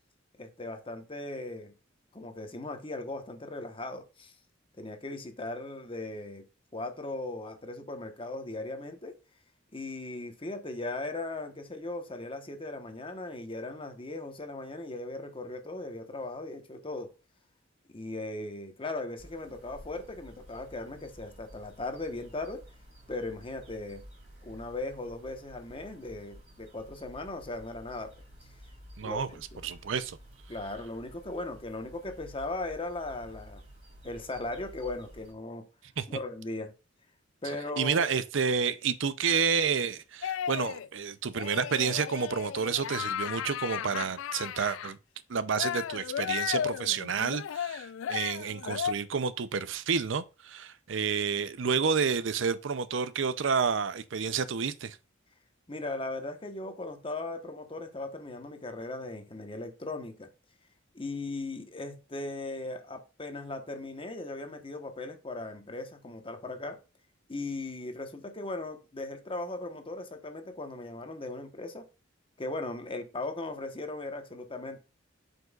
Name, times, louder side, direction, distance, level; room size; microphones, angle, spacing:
voice 1, 0.4-1.7 2.1-4.3 4.8-6.4 6.7-9.1 9.7-17.1 17.9-22.6 23.1-24.0 24.4-28.1 29.0-29.6 30.5-33.6 34.0-35.6 36.1-36.7 37.4-38.1 55.7-60.3 60.9-66.8 67.3-71.8 72.4-74.8, left 2 dB, 25° left, 1.1 m, -38 dB
sound 1, 19.2-35.3, equal, 35° right, 3.8 m, -52 dB
voice 2, 29.0-29.3 29.6-30.2 36.0-36.1 37.8-45.0 45.3-55.0, right 6 dB, 70° right, 0.6 m, -30 dB
sound 2, 40.2-40.9 41.3-44.9 45.5-48.9, left 9 dB, 80° left, 0.3 m, -34 dB
7.6 x 5.4 x 2.4 m
head